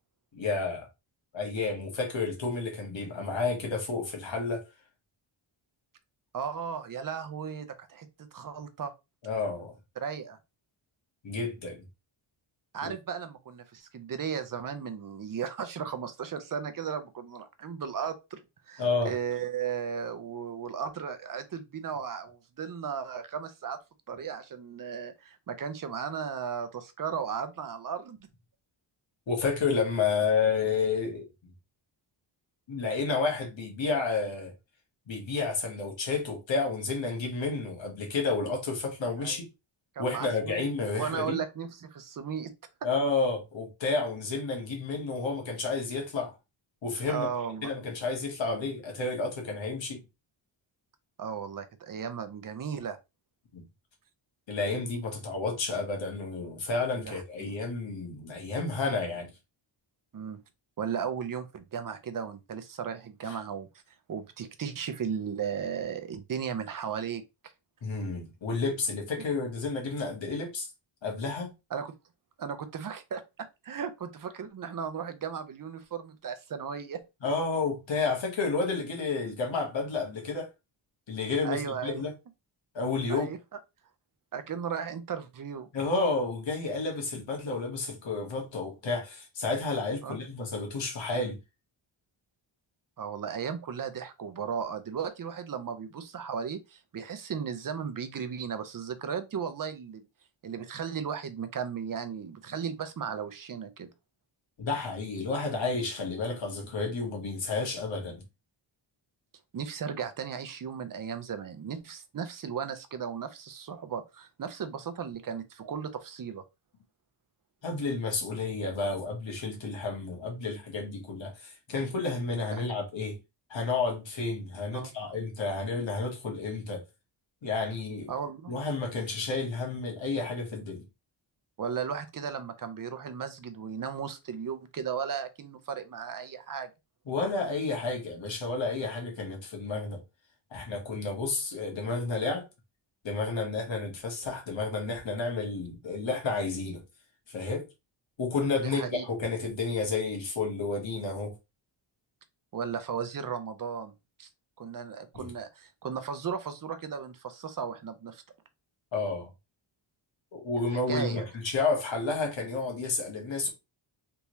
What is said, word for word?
يا ايام. وفاكر التوم اللي كان بيبقى معاه كده فوق في الحله. اه يا لهوي، ده كانت حتة خلطة اه رايقة. جدا. عارف بقى لما كنا في اسكندرية زمان من يجي عشرة خمستاشر سنة كده، لما كنا رايحين بالقطر، اه آه، و- والقطر عطل بينا، وع- وفضلنا خمس ساعات في الطريق عشان آه، ما كانش معانا تذكرة، وقعدنا على الأرض. وفاكر لما لقينا واحد بيبيع بيبيع سندوتشات وبتاع، ونزلنا نجيب منه قبل كده والقطر فاتنا ومشي، كان معاه واحنا راجعين من سميت، وأنا الرحله أقول دي. لك نفسي في السميت. اه وبتاع، ونزلنا نجيب منه وهو ما كانش عايز يطلع، وفهمنا اه بعدين ما والله. كانش عايز يطلع ليه، اتاري القطر كان هيمشي. اه والله كانت أيام جميلة. الايام دي ما تتعوضش ابدا، وفعلا كانت ايام، ايام هنا يعني. مم. ولا أول يوم في الجامعة كده وأنت لسه رايح الجامعة، و... وبتكتشف ال- الدنيا من حواليك. مم. واللبس اللي فاكر نزلنا جبنا قد ايه لبس قبلها. أنا كنت أنا كنت فاكر كنت فاكر إن إحنا هنروح الجامعة باليونيفورم بتاع الثانوية. اه وبتاع، فاكر الواد اللي جه الجامعه بدله قبل كده، اللي جه لبس أيوه أيوه البدله اول يوم. أيوه، أكنه رايح انترفيو. اه وجاي قال لابس البدله ولابس الكرافته وبتاع، ساعتها العيال اه كلها ما سابتوش في حاله. اه والله، ايام كلها ضحك وبراءة. دلوقتي الواحد لما بيبص حواليه بيحس ان الزمن بيجري بينا، بس الذكريات دي والله اللي, اللي بتخلي الواحد مكمل، يعني بتخلي البسمة على وشنا كده. ده حقيقي، الواحد عايش خلي بالك على الذكريات دي وما بينساهاش ابدا. نفسي ارجع تاني اعيش يوم من ايام زمان، نفس نفس الونس كده، ونفس الصحبة، نفس البساطة اللي كانت في كل تفصيلة. قبل المسؤوليه بقى، وقبل شيلة الهم، وقبل الحاجات دي كلها، كان كل همنا هنلعب ايه، هنقعد فين، اه هنطلع امتى، هن- هندخل امتى يعني. اه والله. الواحد ما كانش شايل هم اي حاجه في الدنيا. ولا الواحد كده لما كان بيروح المسجد وينام وسط اليوم كده، ولا كأنه فارق معاه اي حاجة. ولا اي حاجه يا باشا، ولا اي حاجه كانت في دماغنا. احنا كنا بص دماغنا لعب، دماغنا ان احنا نتفسح، دماغنا ان احنا نعمل اللي احنا عايزينه، فاهم. وكنا دي بننجح حقيقة. وكانت الدنيا زي الفل ودينا اهو. ولا فوازير رمضان، كنا كنا كنا فزورة فزورة كده بنفصصها واحنا بنفطر. اه كانت وما واللي ما حكاية. كانش يعرف حلها كان يقعد يسأل الناس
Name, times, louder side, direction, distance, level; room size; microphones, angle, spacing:
voice 1, 0.3-0.9 1.3-4.6 9.2-9.7 11.2-11.8 12.8-12.9 18.8-19.1 29.3-31.3 32.7-34.5 35.1-39.5 40.0-41.4 42.8-46.3 46.8-47.3 47.6-50.0 53.5-53.6 54.5-59.3 63.3-63.4 67.8-70.7 71.0-71.5 77.2-80.5 81.1-82.1 82.7-83.3 85.7-91.4 104.6-108.2 117.6-123.2 123.5-126.8 127.4-128.1 128.5-130.8 137.1-140.0 140.5-142.4 143.0-146.8 147.3-147.6 148.2-151.3 155.1-155.3 158.9-159.3 160.3-163.5, left 4 dB, 65° left, 1.4 m, -31 dB
voice 2, 6.3-8.9 10.0-10.4 12.7-23.8 24.1-28.2 39.2-39.4 40.0-40.7 41.0-42.5 47.1-47.7 51.2-53.0 57.0-57.5 60.1-60.4 60.8-63.7 64.1-67.2 71.7-71.9 72.4-77.0 81.4-82.0 83.1-83.4 84.3-85.7 90.0-90.2 93.0-100.0 100.4-103.9 109.5-116.4 122.5-122.6 124.7-124.9 128.1-128.5 131.6-136.7 148.6-149.0 152.5-153.9 154.2-154.3 154.6-158.2 160.7-161.2, right 7 dB, 45° right, 0.5 m, -35 dB
3.5 x 2.8 x 3.0 m
wide cardioid pair, 170°, 49 cm